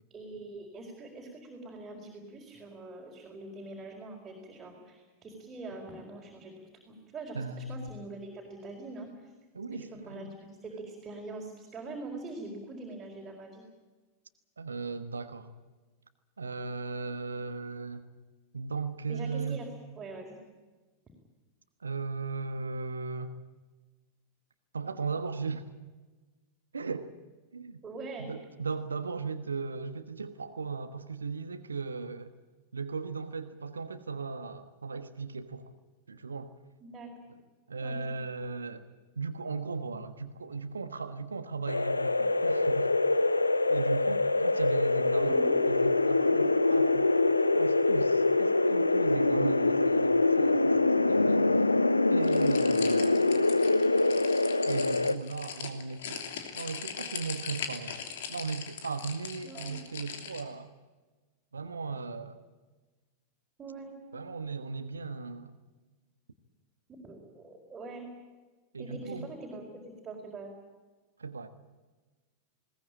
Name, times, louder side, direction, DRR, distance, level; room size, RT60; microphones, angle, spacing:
voice 1, 0.1-9.3 9.7-13.6 19.1-19.7 20.0-20.4 27.8-28.3 36.8-37.1 37.8-38.0 45.2-45.6 53.0-53.5 59.4-59.8 63.6-63.9 66.9-68.0 68.8-69.7 70.0-70.5, right 3 dB, 20° right, -1 dB, 4.8 m, -43 dB
voice 2, 7.3-7.9 9.5-10.3 14.6-15.5 16.4-18.1 18.5-19.6 21.8-23.4 24.7-25.7 26.7-27.1 27.5-27.8 28.2-32.3 32.7-35.7 36.1-36.5 37.7-38.8 39.2-42.9 43.7-45.4 45.7-47.1 47.5-51.7 52.1-53.4 54.6-56.3 56.6-58.0 58.3-60.7 61.5-62.4 64.1-65.5 68.7-69.3 71.2-71.5, right 4 dB, 75° right, 9 dB, 1.3 m, -37 dB
sound 1, 41.7-55.1, left 2 dB, 80° left, 0.8 m, -25 dB
sound 2, 52.2-60.4, left 7 dB, 60° left, 2.9 m, -40 dB
21.0 x 18.5 x 8.8 m, 1.3 s
figure-of-eight pair, 90°, 0 cm